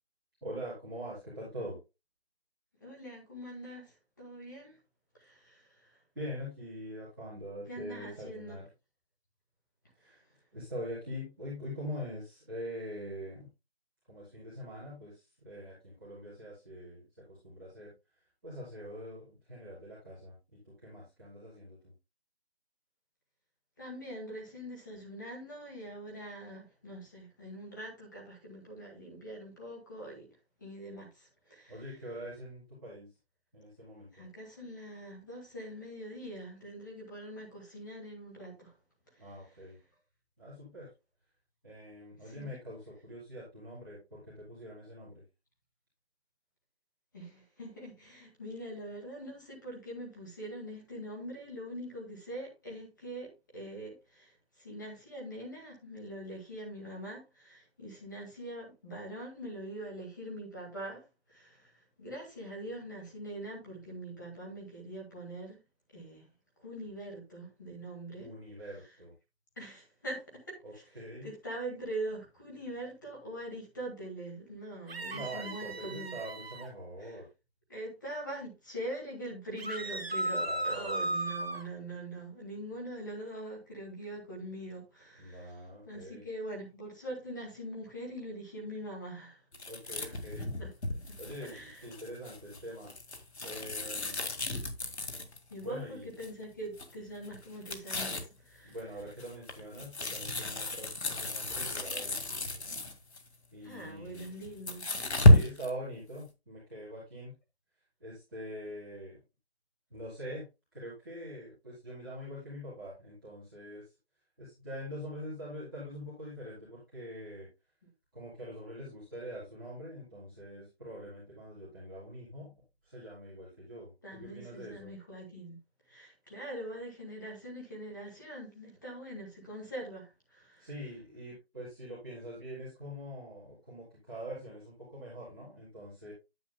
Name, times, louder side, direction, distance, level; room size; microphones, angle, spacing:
voice 1, 0.4-1.8 6.1-8.7 10.0-10.2 10.5-13.5 14.1-17.9 18.4-21.8 31.7-33.1 33.5-34.2 39.2-39.7 40.4-40.9 41.6-45.2 68.2-69.1 70.6-71.3 75.1-77.3 80.4-81.0 85.2-86.2 89.6-90.5 91.2-92.9 93.4-94.4 95.6-96.1 98.6-102.5 103.5-104.3 105.2-107.3 108.0-109.2 109.9-110.4 110.7-113.9 114.4-117.5 118.1-122.5 122.8-124.9 130.6-136.1, equal, ahead, 1.3 m, -44 dB
voice 2, 2.8-4.8 5.1-6.0 7.7-8.6 23.8-30.3 30.6-31.8 34.1-38.7 39.1-39.3 42.2-42.6 47.1-61.0 61.3-65.6 65.9-66.3 66.6-68.3 69.6-76.2 77.0-77.2 77.7-85.6 85.8-89.4 90.0-90.7 91.4-91.8 95.5-98.8 103.6-105.3 124.0-125.6 125.9-130.7, right 1 dB, 20° left, 1.9 m, -43 dB
sound 1, 74.9-76.7 79.6-81.6, right 1 dB, 65° right, 1.9 m, -35 dB
sound 2, 89.5-95.6 96.2-96.4 96.8-96.9 97.2-98.3 98.8-103.2 104.1-105.7, left 1 dB, 85° left, 2.0 m, -30 dB
9.9 x 7.6 x 2.2 m
figure-of-eight pair, 175°, 32 cm